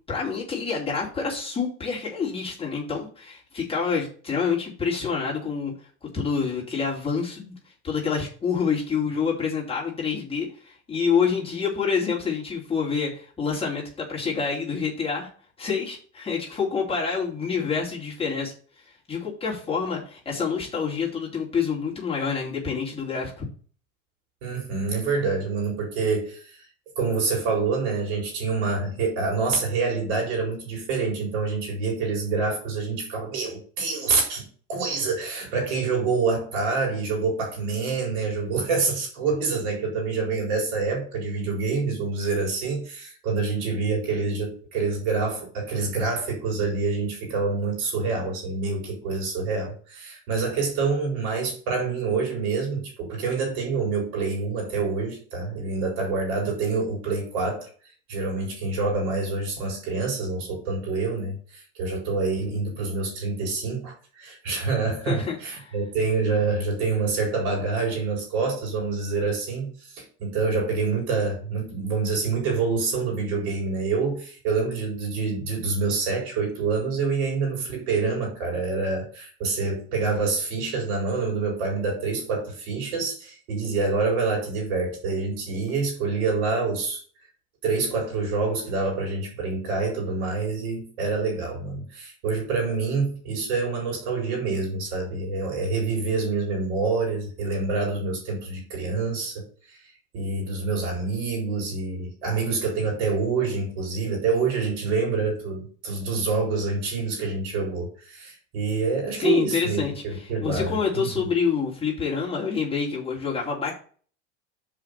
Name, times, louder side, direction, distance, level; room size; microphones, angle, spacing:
voice 1, 0.1-5.7 6.0-7.5 7.8-15.3 15.6-18.5 19.1-23.4 65.0-65.7 109.2-113.7, left 6 dB, 15° left, 2.8 m, -27 dB
voice 2, 24.4-26.5 27.0-57.7 58.1-87.0 87.6-99.8 100.1-111.3, right 4 dB, 75° right, 4.2 m, -27 dB
5.7 x 5.0 x 6.7 m
supercardioid pair, 135°, 34 cm